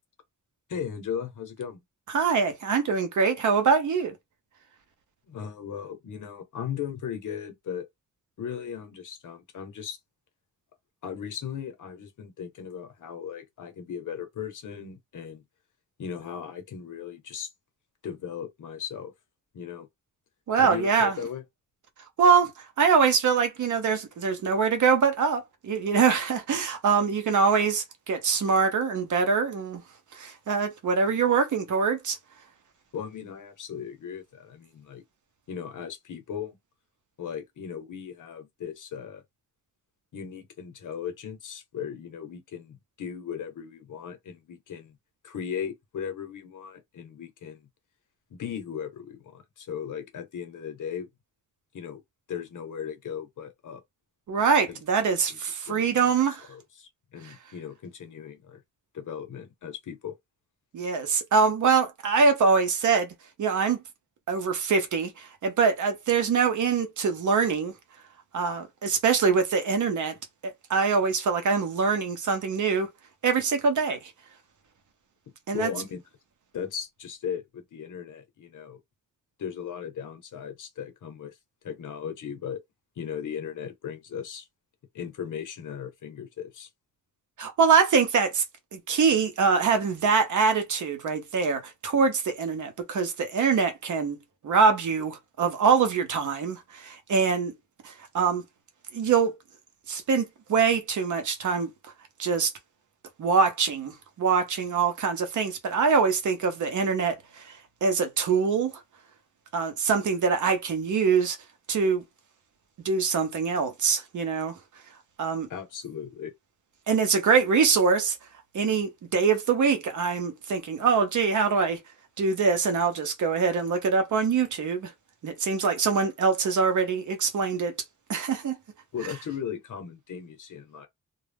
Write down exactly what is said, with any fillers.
Hey Angela, how's it going? Hi, I'm doing great. How about you? Uh, well, you know, I'm doing pretty good, but really I'm just stumped. I'm just, I recently I've just been thinking about how like I can be a better person and, you know, how I can really just develop myself, you know. Have Well, you ever felt yeah. that way? Well, I always feel like, you know, there's there's nowhere to go but up. You, you know, um, you can always get smarter and better and uh, whatever you're working towards. Well, I mean, I absolutely agree with that. I mean, like, you know, as people, like, you know, we have this uh unique intelligence where you know we can do whatever we want and we can create whatever we want and we can be whoever we want. So like at the end of the day, you know, there's nowhere to go but up, Right. and That is we just believe in freedom. ourselves and you know continuing our development as people. Yes. Um, well, I have always said, you know, I'm over fifty, eh, but uh, there's no end to learning, uh, especially with the internet. I always feel like I'm learning something new every single day. And Well, I that's mean, that's just it with the internet. You know, there's a lot of downsides that come with technology, but you know, the internet brings us information at our fingertips. Well, I think that's key, uh, having that attitude right there towards the internet, because the internet can rob you of all of your time, and um, you'll spend way too much time just watching, watching all kinds of things. But I always think of the internet as a tool, uh, something that I can use to do something else, you know. Um, Absolutely. and it's a great resource any day of the week. I'm thinking, oh, gee, how do I do this? And I'll just go ahead and look it up on YouTube. And it seems like someone else has already explained it. Well, that's a really common theme you see in life.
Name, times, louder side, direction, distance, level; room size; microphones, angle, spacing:
voice 1, 0.7-1.8 5.3-7.9 8.4-10.0 11.0-15.4 16.0-17.5 18.0-19.1 19.5-19.9 20.6-21.4 32.9-35.0 35.5-36.6 37.2-39.2 40.1-45.0 45.2-47.7 48.3-51.1 51.7-52.0 52.3-53.8 54.7-54.8 55.1-55.4 55.7-56.1 56.5-58.6 58.9-60.1 75.5-76.0 76.5-78.8 79.4-81.4 81.6-82.6 83.0-84.5 84.9-86.7 115.5-116.3 128.9-130.9, left 8 dB, 75° left, 0.8 m, -37 dB
voice 2, 2.1-4.2 20.5-21.2 22.2-29.8 30.1-32.2 54.3-56.5 57.2-57.3 60.7-63.8 64.3-67.7 68.3-70.1 70.4-72.9 73.2-74.1 75.5-75.7 87.4-88.4 88.7-94.2 94.4-97.5 97.8-98.4 98.9-99.4 99.9-101.7 102.2-102.5 103.2-108.7 109.5-111.4 111.7-112.0 112.8-114.6 115.2-115.5 116.9-118.2 118.5-121.8 122.2-124.9 125.2-127.7 128.1-128.6, right 5 dB, 70° right, 0.7 m, -24 dB
2.2 x 2.0 x 3.3 m
wide cardioid pair, 100°, 31 cm